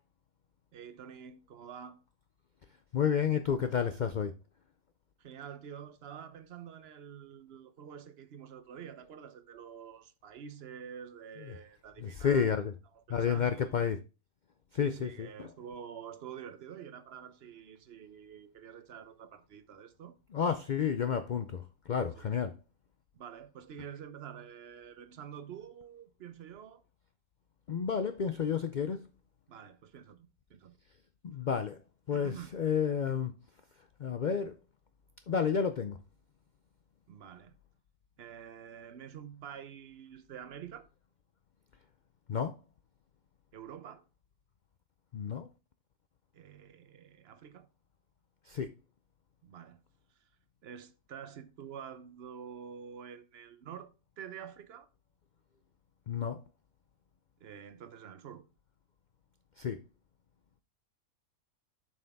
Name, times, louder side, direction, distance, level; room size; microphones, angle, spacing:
voice 1, 0.7-2.0 5.2-12.5 13.0-13.8 14.7-20.2 22.2-22.3 23.1-26.8 29.5-30.8 32.1-32.5 37.1-37.5 38.2-40.9 43.5-44.0 46.3-47.7 49.4-49.8 50.6-53.9 54.2-54.9 57.4-58.5, right 8 dB, 50° right, 0.9 m, -47 dB
voice 2, 2.9-4.3 11.4-11.5 12.0-12.8 13.1-14.0 14.7-15.5 20.3-22.5 27.7-29.0 31.2-31.8 32.1-33.3 34.0-34.5 35.3-36.0 42.3-42.6 45.1-45.5 48.5-48.7 56.1-56.4 59.6-59.8, left 7 dB, 80° left, 0.4 m, -31 dB
7.2 x 6.3 x 3.5 m
omnidirectional pair, 1.5 m